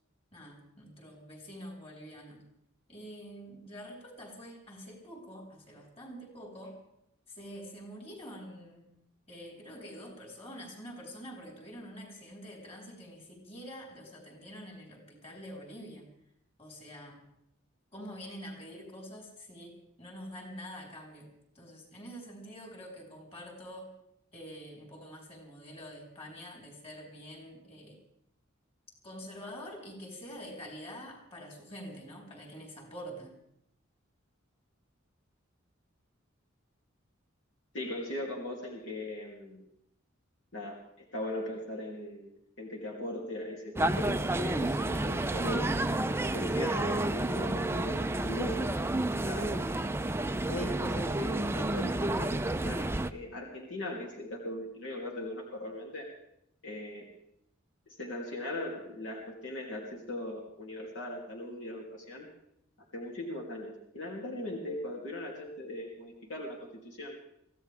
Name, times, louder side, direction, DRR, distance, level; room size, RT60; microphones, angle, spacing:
voice 1, 0.3-2.5 2.9-6.8 7.3-8.9 9.3-16.1 16.6-17.2 17.9-21.3 21.5-23.9 24.3-28.0 29.0-33.3, equal, 30° left, -1 dB, 4.5 m, -46 dB
voice 2, 37.7-39.6 40.5-42.3 42.6-45.8 46.3-48.7 49.2-49.6 50.5-56.1 56.6-57.1 58.0-62.3 62.9-67.2, left 1 dB, 65° left, -2 dB, 2.9 m, -39 dB
sound 1, 43.8-53.1, right 1 dB, 10° right, 0.5 m, -30 dB
23.5 x 16.0 x 3.5 m, 0.78 s
head